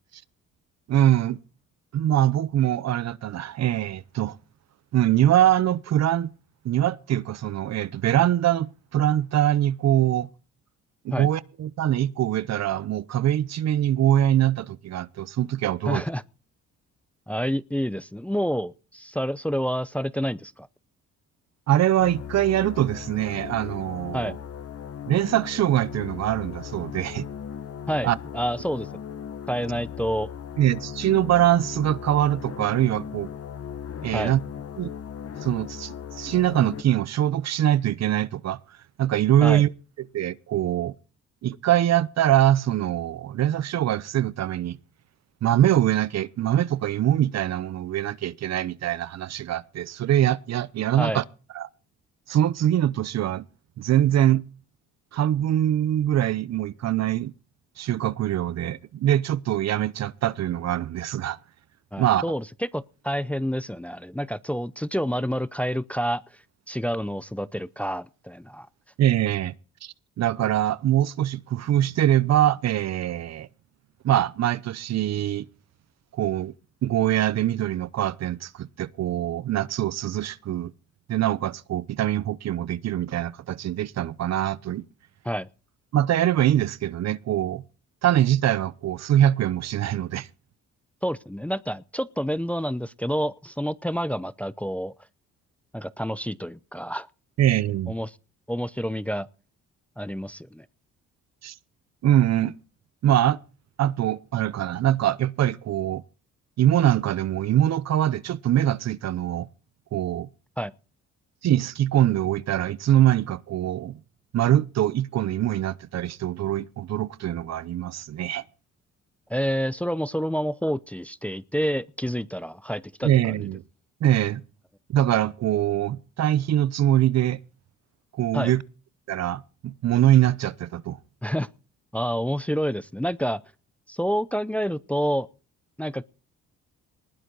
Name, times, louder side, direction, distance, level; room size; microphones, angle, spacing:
voice 1, 0.9-1.4 1.9-4.4 4.9-6.3 6.6-10.3 11.0-16.0 21.7-24.3 25.1-27.3 28.0-28.2 30.6-33.3 34.0-34.4 34.8-34.9 35.4-38.6 39.0-39.7 40.1-40.9 41.4-44.8 45.4-51.2 51.5-51.7 52.3-53.4 53.8-54.4 55.1-57.3 57.8-61.4 62.0-62.2 69.0-69.5 69.8-73.5 74.0-75.5 76.1-76.5 76.8-80.7 81.1-84.8 85.9-87.6 88.0-90.3 97.4-97.9 101.4-101.5 102.0-102.6 103.0-103.4 103.8-106.0 106.6-109.5 109.9-110.3 111.4-114.0 114.3-118.4 123.0-123.6 124.0-124.4 124.9-127.4 128.1-128.6 129.1-131.0, right 12 dB, 60° right, 0.7 m, -23 dB
voice 2, 15.9-16.2 17.3-20.7 24.1-24.3 27.9-28.9 29.5-30.3 34.1-34.3 39.4-39.6 51.0-51.2 61.9-68.7 85.2-85.5 91.0-94.9 95.7-97.1 97.9-98.1 98.5-99.3 100.0-100.7 110.6-110.7 119.3-123.5 128.3-128.5 131.2-131.5 131.9-133.4 133.9-135.3 135.8-136.0, equal, 5° left, 0.5 m, -28 dB
sound 1, 22.0-36.8, left 8 dB, 50° left, 1.4 m, -38 dB
19.5 x 9.8 x 4.0 m
cardioid pair, 90°, 30 cm